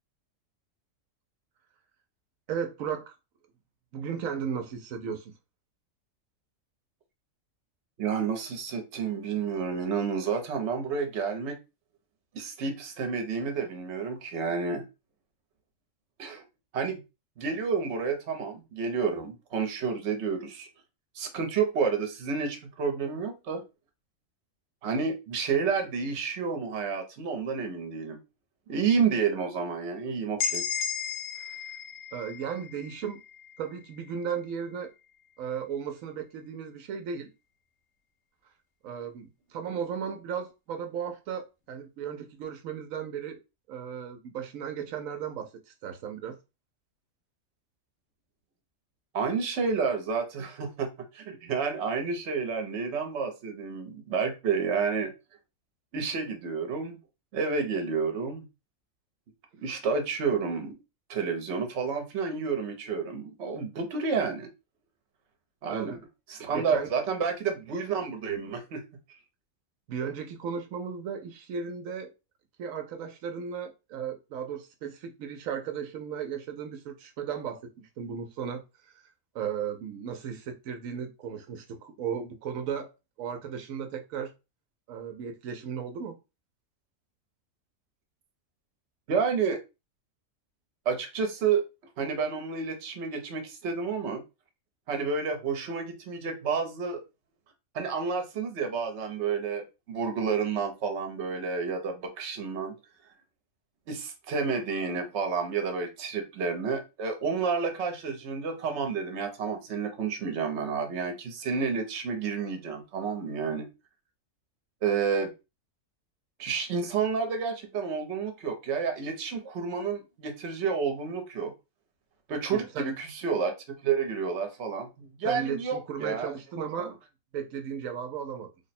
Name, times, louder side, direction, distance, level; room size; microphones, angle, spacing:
voice 1, 2.5-3.1 3.9-5.3 31.4-31.6 32.1-33.2 33.6-34.9 35.4-37.3 38.8-43.4 43.7-46.4 65.6-66.0 66.5-66.9 69.9-72.1 72.6-77.6 78.0-78.6 79.3-82.9 83.2-84.3 84.9-86.2 122.5-122.9 125.2-126.9 127.3-128.5, right 7 dB, 85° right, 1.0 m, -35 dB
voice 2, 8.0-11.6 12.3-14.8 16.2-16.4 16.7-17.0 17.4-20.7 21.1-23.6 24.8-28.2 28.7-30.6 49.1-50.9 51.1-55.1 55.9-57.0 57.3-58.4 59.6-60.7 61.1-64.5 65.6-66.0 66.3-68.8 89.1-89.6 90.9-91.6 92.0-94.2 94.9-97.0 97.7-102.7 103.9-113.7 114.8-115.3 116.4-121.5 122.3-123.5 123.8-126.9, right 5 dB, 60° right, 1.0 m, -30 dB
sound 1, 30.4-34.2, left 7 dB, 80° left, 1.0 m, -35 dB
3.4 x 2.1 x 4.1 m
omnidirectional pair, 1.4 m